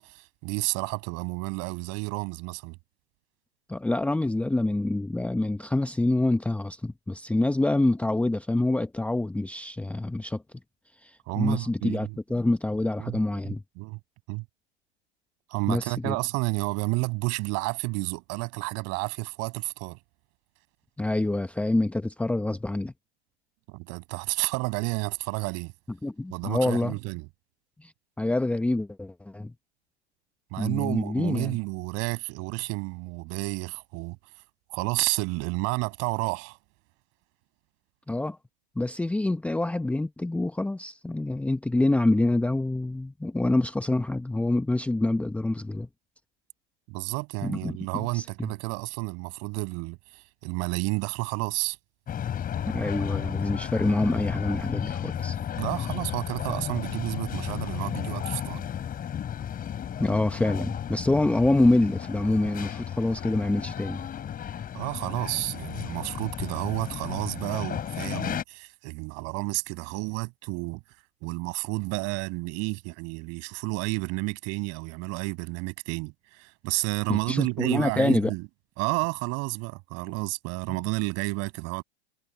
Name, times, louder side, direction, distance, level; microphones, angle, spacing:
voice 1, 0.0-2.8 11.3-12.2 13.0-13.2 13.4-14.0 14.3-14.4 15.5-20.0 23.7-25.7 26.3-27.3 30.5-34.2 34.7-36.6 46.9-51.8 55.6-58.6 64.7-78.4 78.8-81.8, right 28 dB, 45° right, 7.0 m, -31 dB
voice 2, 3.7-10.4 11.0-13.6 15.7-16.1 21.0-22.9 26.0-27.0 27.8-27.9 28.2-29.5 30.6-31.5 38.1-38.4 38.8-45.9 47.4-47.7 48.1-48.2 52.7-55.4 60.0-64.0 77.1-78.3, left 2 dB, 5° left, 1.0 m, -26 dB
sound 1, 52.1-68.4, left 9 dB, 25° left, 6.0 m, -33 dB
hypercardioid pair, 115°, 34 cm